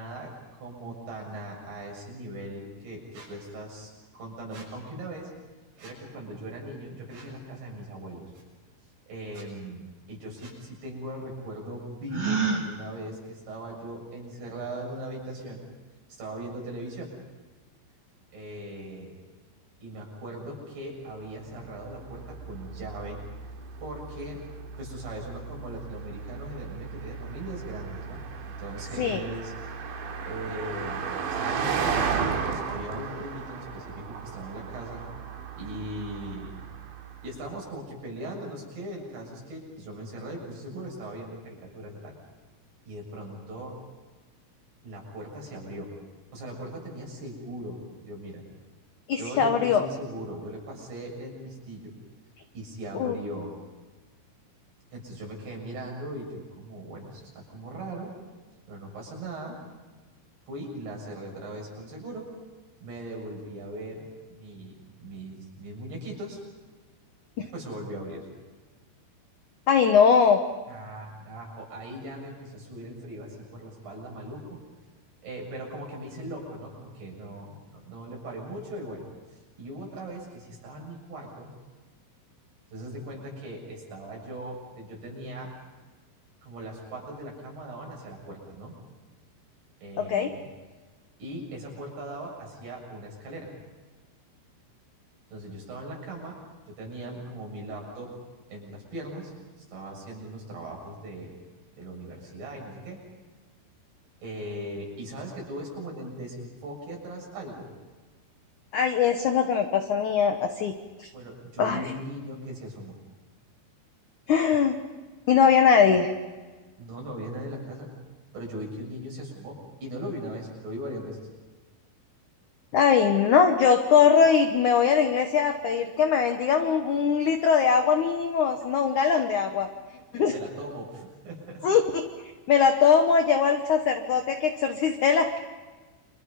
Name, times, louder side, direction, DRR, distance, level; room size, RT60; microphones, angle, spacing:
voice 1, 0.0-5.3 5.8-8.3 9.1-15.6 16.1-17.1 18.3-19.2 19.8-23.2 23.8-24.4 24.8-29.5 30.3-35.0 35.6-36.7 37.2-42.2 42.9-43.8 44.8-45.9 46.3-48.4 49.2-51.9 52.5-53.5 54.9-58.1 58.7-59.6 60.5-62.3 62.8-66.4 67.5-68.3 70.7-74.6 75.2-79.1 79.6-81.5 82.7-85.5 86.4-88.7 89.8-90.4 91.2-93.5 95.3-96.4 96.7-98.2 98.5-99.3 99.7-101.3 101.8-103.0 104.2-107.7 111.1-113.0 116.8-117.9 118.3-121.3 130.3-131.6, right 1 dB, 55° right, -1 dB, 9.1 m, -39 dB
Squeak, 3.1-3.3 4.5-4.7 5.7-6.0 7.1-7.3 8.3-8.4 9.3-9.5 10.4-10.6, right 3 dB, 90° right, 9.5 m, -49 dB
Gasp, 12.1-12.7, right 5 dB, 30° right, 5.0 m, -26 dB
Car passing by, 21.6-37.4, right 6 dB, 75° right, 4.4 m, -35 dB
voice 2, 49.1-49.8 53.0-53.2 67.4-67.5 69.7-70.4 90.0-90.3 108.7-111.1 111.6-111.8 114.3-114.8 115.3-116.1 122.7-129.7 130.1-130.3 131.6-132.1 132.5-135.4, left 6 dB, 85° left, 6 dB, 1.7 m, -21 dB
29.5 x 27.0 x 5.5 m, 1.3 s
omnidirectional pair, 5.4 m